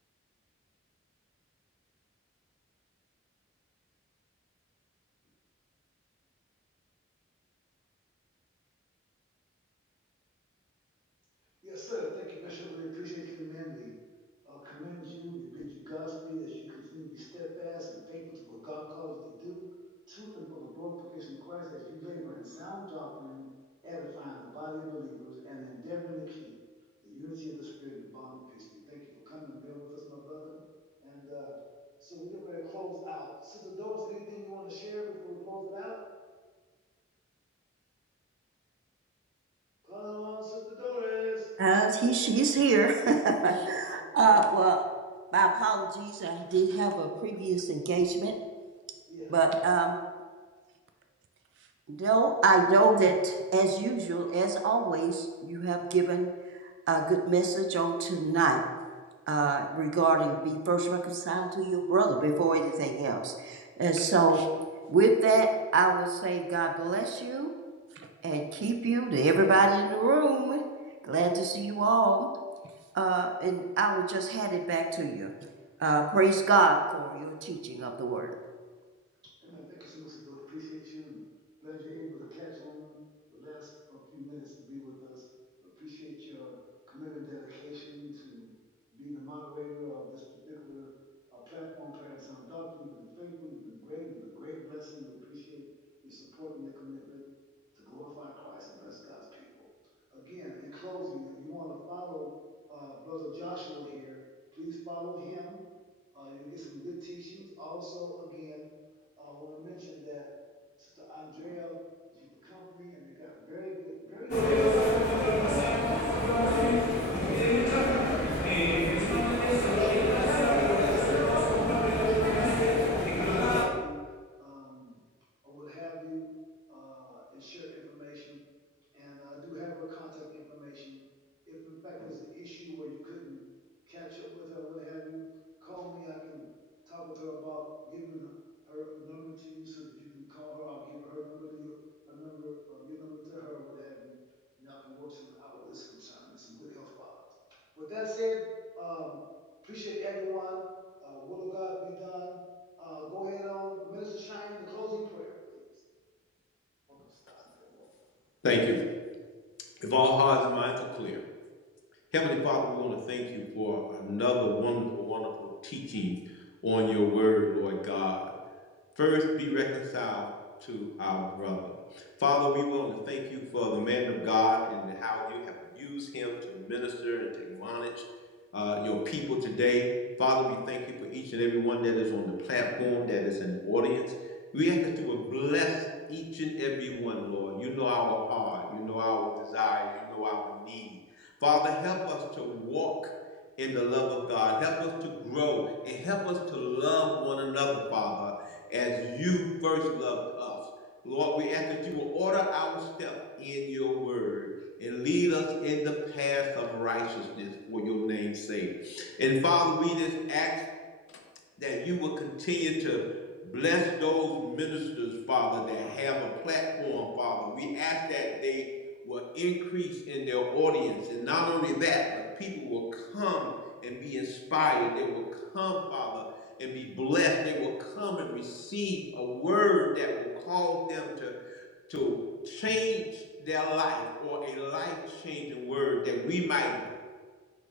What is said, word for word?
Yes, sir. Thank you, Bishop. We appreciate you, man. We uh, commend you. We bid you Godspeed as you continue to be steadfast and faithful to what God calls you to do, to and for the glorification of Christ as you labor in sound doctrine, edifying the body of believers, and endeavoring to keep the unity of the Spirit in the bond of peace. We thank you for coming and being with us, my brother. And uh, so we're getting ready to close out. Sister Doris, anything you want to share before we close it out? Come on, Sister Doris. Uh, he, she's here. uh, well, my apologies. I did have a previous engagement. Yeah. But um, though I know that, as usual, as always, you have given a good message on tonight uh, regarding be first reconciled to your brother before anything else. And so with that, I would say God bless you and keep you. To everybody in the room, glad to see you all. Uh, and I will just hand it back to you. Uh, praise God for your teaching of the word. Amen. Thank you so much, Sister. Appreciate you. Glad you're able to catch on the last few minutes to be with us. Appreciate your commitment, dedication to being the moderator of this particular uh, platform, Prayer and Sound Doctrine. You've been faithful. You've been great. You've been a great blessing. We appreciate your support and your commitment to glorify Christ and bless God's people. Again, in closing, if you want to follow uh, Brother Joshua here, please follow him. Uh, you'll get some good teachings. Also, again, I want to mention that Sister Andrea, she's the company, and they got very good, very um, or what have you, uh, and share information. And I do have her contact information. If in fact there's an issue where you couldn't catch up with her, what have you, call me. I can talk with her about giving her number to you so that you can call her. I'll give her her number to you, her number, or your number to her, what have you, and y'all can work something out where this is concerned. There's some good health problems. With that said, um, appreciate everyone. Uh, will of God be done. Uh, go ahead on, Minister Cheyenne, the closing prayer, please. Thank you. If all hearts and minds are clear, Heavenly Father, we want to thank you for another wonderful, wonderful teaching on your word, Lord God. First, be reconciled to our brother. Father, we want to thank you for the man of God and how you have used him to minister and to admonish uh, your people today. Father, we thank you for each and every one that is on the platform, that is in the audience. We ask that you will bless each and every one, Lord. You know our heart. You know our desire. You know our need. Father, help us to walk in the love of God. Help us to grow and help us to love one another, Father, as you first loved us. Lord, we ask that you will order our steps in your word and lead us in the path of righteousness for your name's sake. And Father, we just ask that you will continue to bless those ministers, Father, that have a platform, Father. We ask that they will increase in their audience. And not only that, but people will come and be inspired. They will come, Father, and be blessed. They will come and receive a word that will cause them to, to change their life, or a life-changing word that we might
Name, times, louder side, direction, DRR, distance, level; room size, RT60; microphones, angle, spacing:
voice 1, 11.6-13.9 14.4-19.6 20.1-23.4 23.8-26.5 27.0-29.0 29.3-30.5 31.0-31.5 32.0-36.0 39.8-41.5 42.0-42.1 43.4-43.6 43.9-44.4 49.1-49.3 79.4-81.2 81.6-82.9 83.3-85.2 85.6-86.6 86.9-88.5 88.9-90.9 91.3-95.6 96.0-97.2 97.8-99.5 100.1-102.3 102.7-104.2 104.5-105.6 106.1-108.7 109.2-110.3 110.9-111.7 112.2-115.5 115.8-116.2 116.8-119.0 119.5-120.2 120.6-121.7 122.0-124.0 124.4-125.0 125.4-126.3 126.7-128.4 128.9-131.0 131.5-133.4 133.9-135.2 135.6-136.5 136.9-138.3 138.7-141.7 142.1-144.1 144.6-147.2 147.8-148.4 148.8-149.2 149.6-150.6 151.0-152.4 152.8-155.6 157.1-157.8, left 1 dB, 20° right, -8 dB, 1.4 m, -43 dB
voice 2, 41.6-44.8 45.3-48.3 49.3-49.9 51.9-56.3 56.9-58.6 59.3-64.5 64.9-67.5 68.2-70.6 71.0-72.3 72.9-75.3 75.8-78.3, right 3 dB, 70° right, 6 dB, 0.4 m, -26 dB
sound 1, 114.3-123.6, left 1 dB, 45° left, 1.3 m, -26 dB
voice 3, 158.4-158.8 159.8-161.2 162.1-168.3 169.0-170.3 170.6-178.0 178.5-179.9 180.2-193.1 193.6-200.6 201.0-204.5 204.8-210.5 211.6-213.0 213.4-218.7 219.0-223.5 223.8-226.2 226.6-232.1 232.4-236.9, left 2 dB, 75° left, 2 dB, 0.6 m, -30 dB
5.7 x 3.7 x 2.5 m, 1.5 s
head